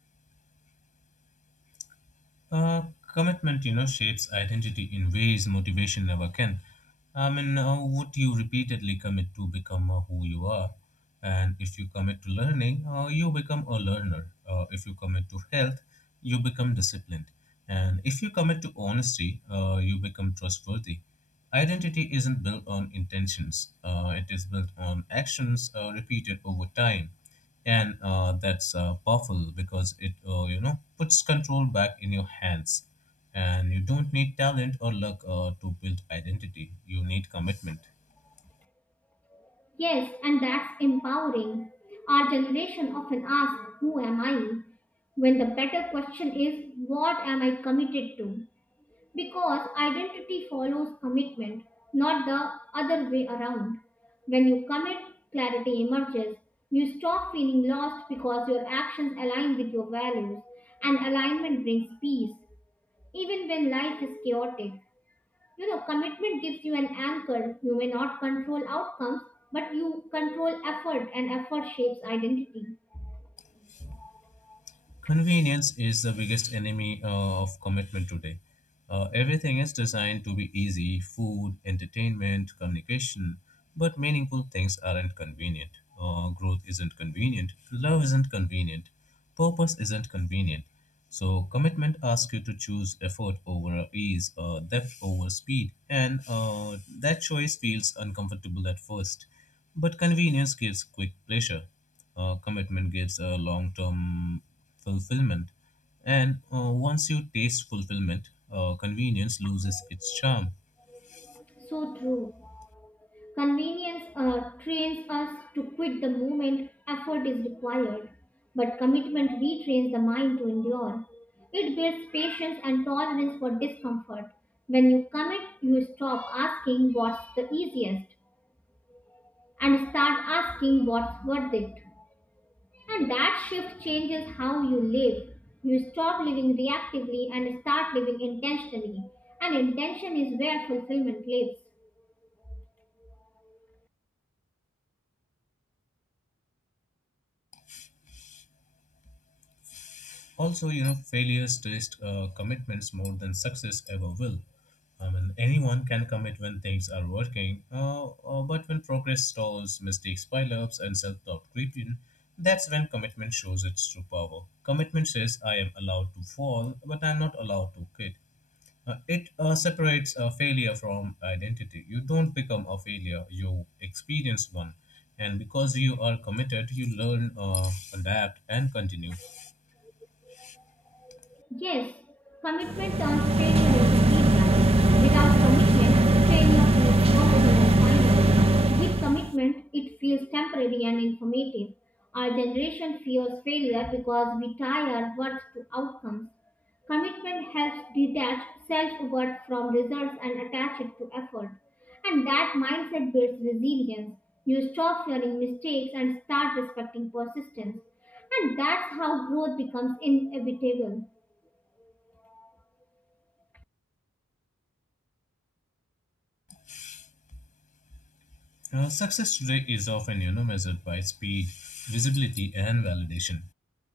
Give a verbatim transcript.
Uh, commitment, you know, shapes identity in ways motivation never can. I mean, uh, would you repeatedly commit to become uh, who you are? And if you commit to learning, uh, you become a learner. Uh, if you commit to health, you become disciplined. And if you commit to honesty, uh, you become trustworthy. Identity isn't built on intentions, uh, it is built on actions uh, repeated over time. And uh, that's uh, powerful because it uh, you know puts control back in your hands. And you don't need talent or luck uh, to build identity, you need commitment. Yes, and that's empowering. Our generation often asks, "Who am I?" when the better question is, "What am I committed to?" Because identity follows commitment, not the other way around. When you commit, clarity emerges. You stop feeling lost because your actions align with your values, and alignment brings peace, even when life is chaotic. You know, commitment gives you an anchor. You may not control outcomes, but you control effort, and effort shapes identity. Convenience is the biggest enemy uh, of commitment today. Uh, everything is designed to be easy: food, entertainment, communication. But meaningful things aren't convenient. Uh, growth isn't convenient. Love isn't convenient. Purpose isn't convenient. So, commitment asks you to choose effort over ease, uh, depth over speed, and uh, that choice feels uncomfortable at first. But convenience gives quick pleasure. Uh, commitment gives a long term fulfillment. And uh, once you taste fulfillment, uh, convenience loses its charm. So true. Convenience uh, trains us to quit the moment effort is required, but commitment retrains the mind to endure. It builds patience and tolerance for discomfort. When you commit, you stop asking what's the easiest and start asking what's worth it. And that shift changes how you live. You stop living reactively and start living intentionally. And intention is where fulfillment lives. Also, you know, failures test uh, commitments more than success ever will. I mean, anyone can commit when things are working, uh, uh, but when progress stalls, mistakes pile up, and self doubt creep in, that's when commitment shows its true power. Commitment says, I am allowed to fall, but I'm not allowed to quit. Uh, it uh, separates a failure from identity. You don't become a failure, you experience one. And because you are committed, you learn, uh, adapt, and continue. Yes, commitment turns failure into feedback. Without commitment, failure feels forbidden and final. With commitment, it feels temporary and informative. Our generation fears failure because we tie our worth to outcomes. Commitment helps detach self worth from results and attach it to effort. And that mindset builds resilience. You stop fearing mistakes and start respecting persistence. And that's how growth becomes inevitable. Uh, success today is often, you know, measured by speed, visibility, and validation.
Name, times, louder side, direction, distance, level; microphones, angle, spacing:
voice 1, 2.5-6.6 7.1-10.7 11.2-15.8 16.2-17.2 17.7-21.0 21.5-27.1 27.7-32.8 33.3-37.8 75.0-78.4 78.9-83.4 83.8-85.7 86.0-88.8 89.4-90.6 91.1-99.2 99.8-101.7 102.2-104.4 104.9-105.5 106.0-110.5 111.1-111.2 147.7-147.9 148.2-148.4 149.7-154.4 155.0-162.0 162.4-168.1 168.9-174.7 175.2-179.5 180.4-180.6 216.7-217.0 218.7-223.4, left 2 dB, 35° left, 7.2 m, -29 dB
voice 2, 39.8-44.6 45.2-48.5 49.1-51.6 51.9-53.8 54.3-56.4 56.7-62.4 63.1-64.8 65.6-72.8 73.0-73.1 73.8-74.1 74.5-74.6 109.7-110.2 111.4-118.1 118.6-121.2 121.5-124.3 124.7-128.1 129.6-132.1 132.8-135.4 135.6-139.1 139.4-141.6 180.4-180.5 181.0-181.2 181.5-184.7 185.0-188.4 188.7-191.7 192.1-196.3 196.9-201.6 201.9-204.2 204.5-207.8 208.1-211.1 212.3-212.5, equal, 10° left, 1.8 m, -28 dB
Vending machine motor, 182.7-189.3, right 1 dB, 30° right, 1.4 m, -20 dB
head